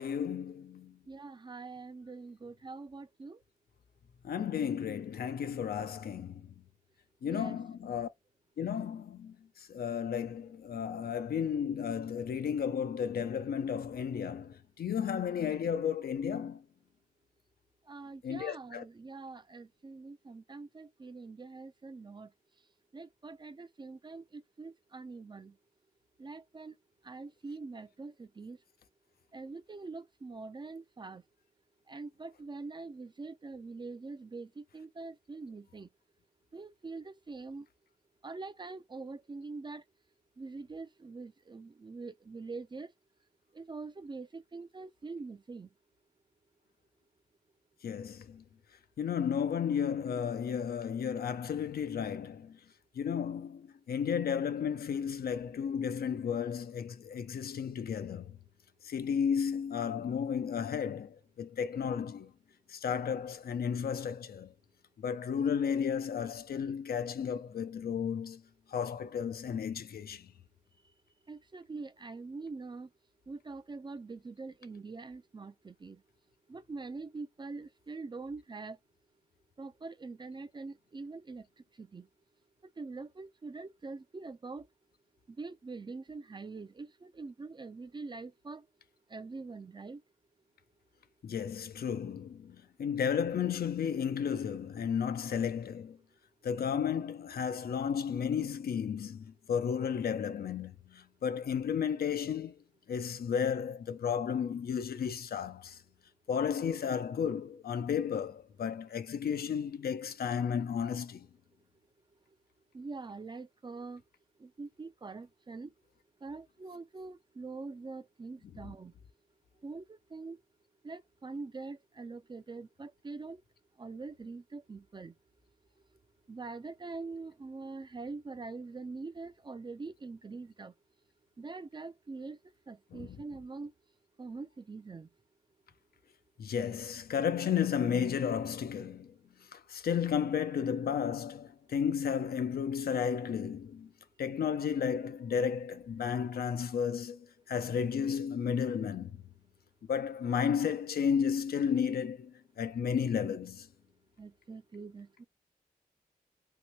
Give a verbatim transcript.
You? Yeah, hi, I'm doing good. How about you? I'm doing great. Thank you for asking. You Yes. know, uh, you know, s- uh, like uh, I've been uh, th- reading about the development of India. Do you have any idea about India? Uh, India's yeah, yeah. Actually, sometimes I feel India has a lot, like, but at the same time, it feels uneven. Like when I see metro cities, everything looks modern and fast, and but when I visit uh, villages, basic things are still missing. Do you feel the same, or like I'm overthinking that visitors vis- vi- villages is also basic things are still missing? Yes. You know, no one, you're, uh, you're, uh, you're absolutely right. You know, India development feels like two different worlds ex- existing together. Cities are moving ahead with technology, startups, and infrastructure, but rural areas are still catching up with roads, hospitals, and education. Exactly. I mean, uh, we talk about digital India and smart cities, but many people still don't have proper internet and even electricity. But development shouldn't just be about big buildings and highways. It should improve everyday life for everyone, right? Yes, true. In development should be inclusive and not selective. The government has launched many schemes for rural development, but implementation is where the problem usually starts. Policies are good on paper, but execution takes time and honesty. Yeah, like uh, if we see corruption, corruption also slows uh, things down. Don't you think like fund gets allocated but they don't always reach the people? By the time uh, help arrives, the need has already increased up. That gap creates a frustration among common citizens. Yes, corruption is a major obstacle. Still, compared to the past, things have improved slightly. Technology like direct bank transfers has reduced middlemen, but mindset change is still needed at many levels. Exactly, that's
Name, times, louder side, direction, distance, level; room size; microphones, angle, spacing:
voice 1, 0.0-1.0 4.2-6.5 7.2-8.1 8.6-16.6 18.2-18.8 47.8-48.4 49.0-52.6 53.0-58.4 58.8-62.3 62.7-64.5 65.0-68.4 68.7-70.3 91.2-96.0 96.4-102.5 102.9-105.8 106.3-111.3 132.9-133.2 136.4-139.1 139.5-143.9 144.2-149.2 149.9-153.7, left 7 dB, 85° left, 0.5 m, -33 dB
voice 2, 1.1-3.4 7.2-7.6 17.9-22.3 22.9-25.5 26.2-26.7 27.0-28.6 29.3-31.2 31.9-35.9 36.5-37.7 38.2-39.8 40.4-42.9 43.6-45.7 71.3-72.9 73.3-76.0 76.5-78.8 79.6-81.4 81.8-82.1 82.8-84.6 85.4-88.6 89.1-90.0 112.7-114.0 114.4-115.7 116.2-118.9 119.6-119.8 120.1-120.4 120.8-123.4 123.8-125.1 126.3-130.7 131.4-132.4 132.7-133.7 134.2-135.1 154.2-155.2, right 3 dB, 30° right, 0.4 m, -44 dB
2.9 x 2.9 x 3.0 m
cardioid pair, 60°, 15 cm